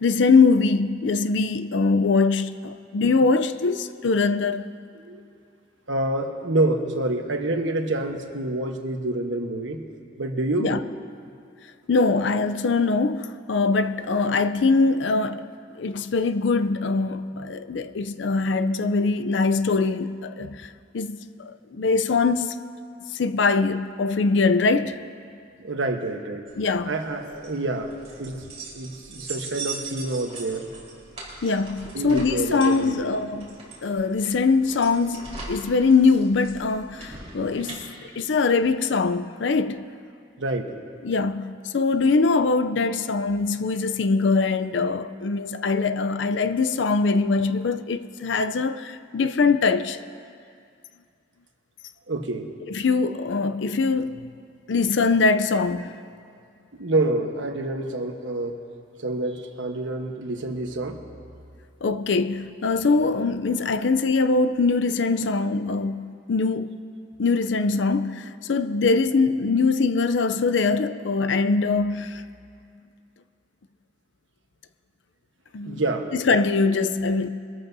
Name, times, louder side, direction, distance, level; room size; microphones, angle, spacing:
voice 1, 0.0-4.6 10.6-10.8 11.9-15.5 15.8-20.7 20.9-22.6 23.1-25.0 26.6-26.9 31.4-37.8 38.2-39.9 41.0-50.0 52.7-54.2 54.7-55.9 61.8-66.7 67.2-72.2 75.5-75.8 76.1-77.3, left 4 dB, 70° left, 0.5 m, -22 dB
voice 2, 5.9-9.8 10.2-10.7 25.6-26.5 26.8-27.9 28.2-28.5 28.7-30.7 31.9-33.2 40.4-40.7 52.1-52.5 56.7-58.6 59.0-61.0 75.6-76.1, right 2 dB, 90° right, 1.2 m, -27 dB
sound 1, 26.5-37.8, right 3 dB, 35° right, 4.3 m, -40 dB
23.0 x 14.0 x 2.7 m
head